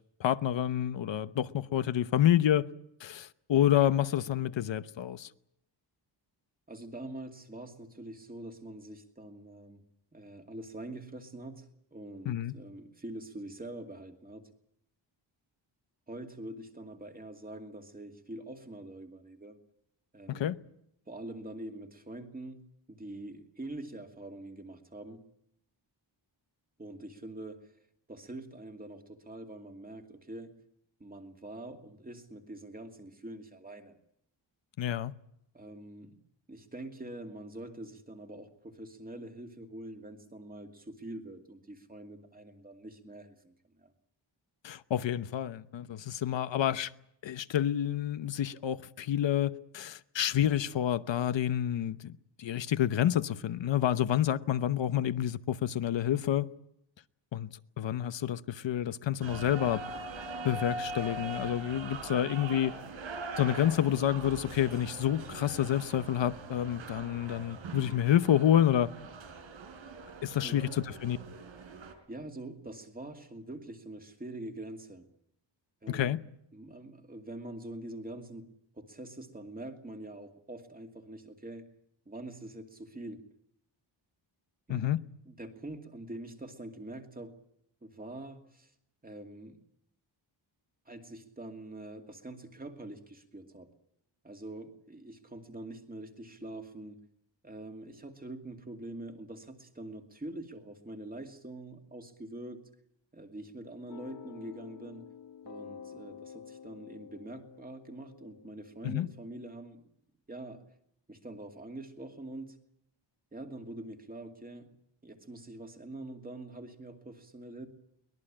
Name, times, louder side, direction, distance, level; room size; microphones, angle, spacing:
voice 1, 0.2-2.7 3.0-5.3 12.3-12.5 20.3-20.6 34.8-35.1 44.6-46.9 47.2-56.5 57.3-57.5 57.8-59.8 60.4-62.7 63.4-68.9 70.2-71.2 75.9-76.2 84.7-85.0 108.8-109.1, left 11 dB, 70° left, 1.0 m, -28 dB
voice 2, 6.7-9.8 10.1-14.5 16.1-19.6 20.1-20.6 21.1-25.3 26.8-27.7 28.1-30.6 31.0-34.0 35.5-36.2 36.5-43.9 70.4-70.8 72.1-75.1 75.8-76.2 76.5-81.7 82.1-83.2 84.7-84.9 85.3-87.4 87.8-88.7 89.0-89.6 90.9-93.7 94.2-97.0 97.4-102.7 103.1-105.1 105.4-109.9 110.3-110.6 111.1-112.6 113.3-114.7 115.0-117.7, right 1 dB, 20° right, 2.5 m, -45 dB
sound 1, 59.2-71.9, right 3 dB, 90° right, 4.3 m, -42 dB
sound 2, 103.9-109.4, left 7 dB, 50° left, 1.3 m, -50 dB
23.0 x 21.0 x 8.8 m
wide cardioid pair, 170°, 45 cm